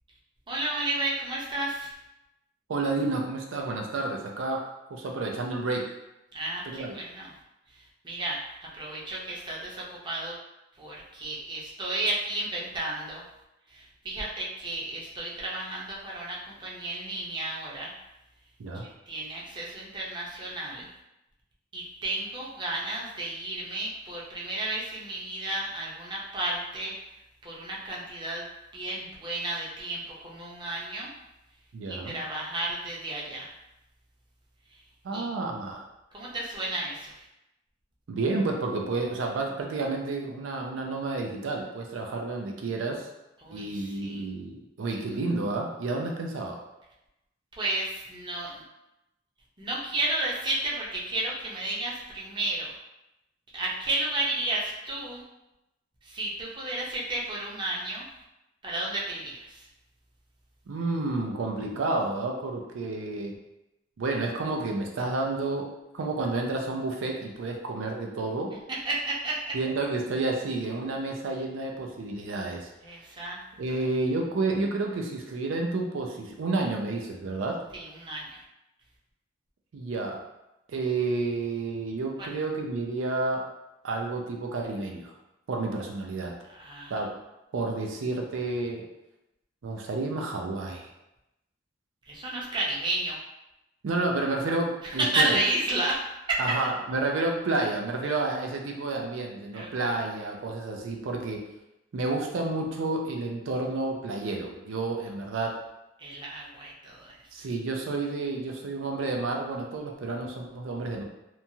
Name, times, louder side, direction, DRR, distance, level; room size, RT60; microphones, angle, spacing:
voice 1, 0.5-1.9 6.3-7.3 7.7-8.4 8.7-10.3 10.8-13.2 13.7-17.9 18.7-20.9 21.7-26.9 27.4-28.5 28.7-31.1 31.9-33.5 35.1-35.3 36.1-37.2 43.4-44.3 47.5-48.6 49.6-52.7 53.5-55.2 56.0-58.1 58.6-59.7 68.8-69.6 72.8-73.4 73.7-73.8 77.7-78.3 82.2-82.3 86.5-87.0 92.1-93.2 94.8-96.0 96.3-96.6 99.5-100.0 106.0-107.1 107.4-107.5, right 2 dB, 25° right, -5 dB, 0.6 m, -32 dB
voice 2, 2.7-5.9 6.7-7.0 18.6-18.9 31.7-32.2 35.0-35.9 38.1-43.1 43.5-46.6 60.7-63.3 64.0-68.5 69.5-72.7 73.6-77.6 79.7-80.2 80.7-83.5 83.8-85.1 85.5-86.3 86.9-87.1 87.5-88.9 89.6-90.9 93.8-95.4 96.4-101.5 101.9-105.6 107.3-111.0, right 3 dB, 85° right, 1 dB, 0.4 m, -30 dB
2.9 x 2.3 x 2.7 m, 0.91 s
head